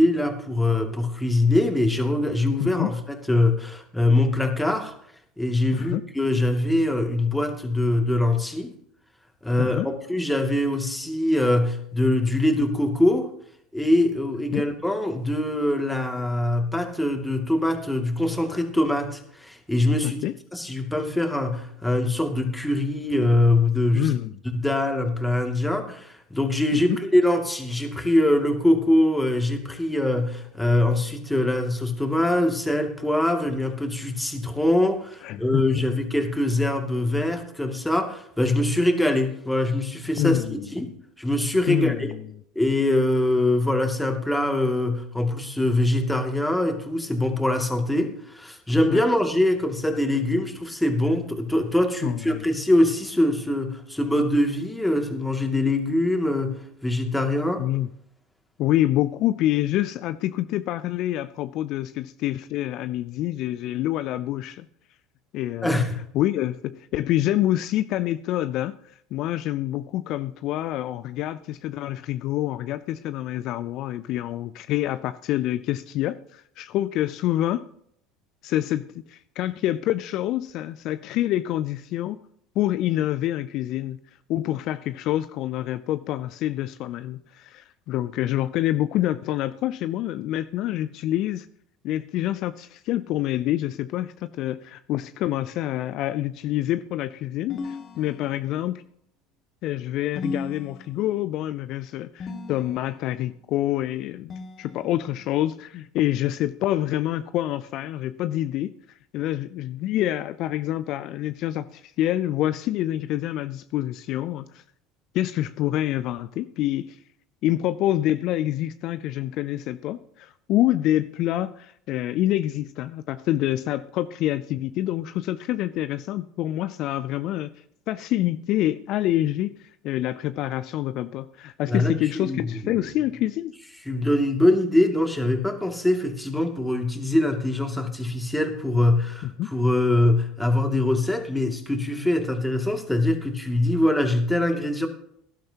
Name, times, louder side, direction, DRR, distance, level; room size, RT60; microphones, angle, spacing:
voice 1, 0.0-4.9 5.4-8.7 9.4-9.8 10.1-13.3 13.7-20.2 20.5-24.1 24.5-40.4 40.7-40.9 41.2-42.1 42.6-56.5 56.8-57.6 65.6-66.0 131.7-132.8 133.9-144.9, left 1 dB, 5° left, 4 dB, 2.4 m, -23 dB
voice 2, 5.7-6.0 9.6-9.9 14.5-14.6 20.0-20.3 23.9-24.3 26.7-26.8 35.2-35.9 40.2-40.7 41.7-42.2 48.9-49.0 52.0-52.4 57.6-57.9 58.6-64.7 65.3-65.8 66.1-68.7 69.1-77.6 78.4-82.2 82.6-84.0 84.3-91.5 91.8-98.8 99.6-114.6 115.1-117.0 117.4-127.5 127.9-133.5 139.2-139.5, left 13 dB, 55° left, 13 dB, 0.4 m, -27 dB
sound 1, 97.5-98.7 100.2-101.3 102.2-103.1 104.3-105.3, left 4 dB, 40° left, 2.0 m, -36 dB
18.0 x 12.0 x 2.9 m, 0.69 s
hypercardioid pair, 70°, 0 cm